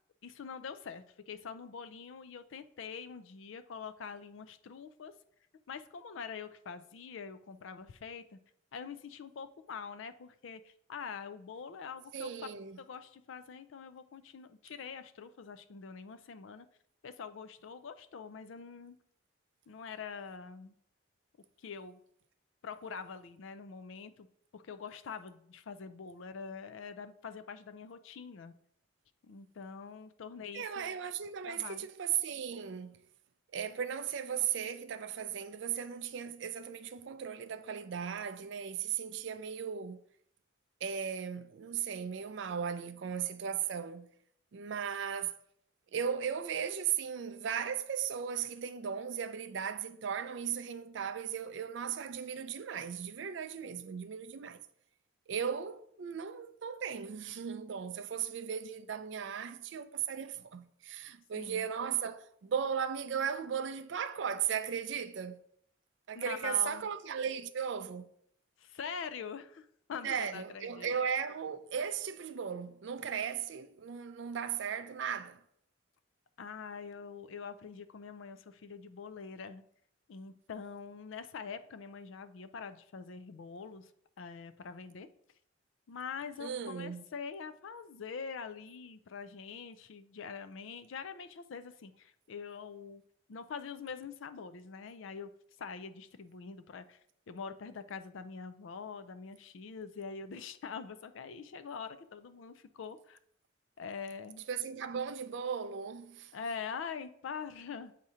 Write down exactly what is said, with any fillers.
Isso não deu certo, fiquei só no bolinho e eu tentei um dia colocar ali umas trufas, mas como não era eu que fazia, eu comprava feita, aí eu me senti um pouco mal, né? Porque, ah, o bolo é algo que eu faço, que eu Sim. gosto de fazer, então eu vou continuar. Tirei as trufas, acho que não deu nem uma semana. O pessoal gostou, gostou, mas eu não, não era o que eu procurava ali, né, no momento, porque eu gostava de fazer bolo, era, era fazia parte da minha rotina. Então, tornei Eu, isso eu acho ainda mais que, trabalho. tipo assim, é, por não ser você que estava fazendo, você não tinha exatamente um controle da qualidade, né? E se sentia meio, não sei, meio mal ali com a situação. Mas eu, eu vejo, assim, várias pessoas que têm dons e habilidades e tornam isso rentáveis. Eu, eu nossa, eu admiro demais, de verdade mesmo, admiro demais. Eu não, não tenho um dom. Se eu fosse viver de, da minha arte, eu passaria fome. Porque, Sim. nossa, bolo, amiga, eu é um bolo de pacote, você acredita? Aquele que é só Não, colocar leite e ovo. sério? Ah, não, não Sério, eu, acredito. eu erro esse tipo de bolo. Não cresce, não, não dá certo, nada. Ah, eu, eu aprendi com minha mãe, eu sou filha de boleira. Então, nessa época, minha mãe já havia parado de fazer bolos, para vender. Mas eu Hum, comecei a fazer ali pra gente diariamente. Diariamente, às vezes, assim, eu não fazia os mesmos sabores, né? E aí eu saía distribuindo para. Eu moro perto da casa da minha avó, da minha X, e aí eu deixava. Só que aí chegou a hora que todo mundo ficou. É, tipo assim, tá bom de bolo? é, ai, para!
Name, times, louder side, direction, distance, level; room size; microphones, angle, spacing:
voice 1, 0.2-5.1 5.7-8.4 8.7-12.3 12.8-16.7 17.0-19.0 19.7-20.7 21.6-22.0 22.6-24.3 24.5-28.5 29.2-31.0 31.5-31.9 61.4-61.7 66.1-66.9 68.6-70.9 76.4-79.6 80.1-83.9 84.2-85.1 85.9-93.0 93.3-95.3 95.6-97.0 97.3-103.2 103.8-104.5 106.3-107.9, left 6 dB, 70° left, 0.4 m, -44 dB
voice 2, 12.1-12.8 30.5-33.0 33.5-40.0 40.8-44.1 44.5-45.4 45.9-54.6 55.3-65.4 66.1-68.1 70.0-75.4 86.4-87.0 104.5-106.3, right 7 dB, 60° right, 0.4 m, -36 dB
7.4 x 2.8 x 4.8 m
head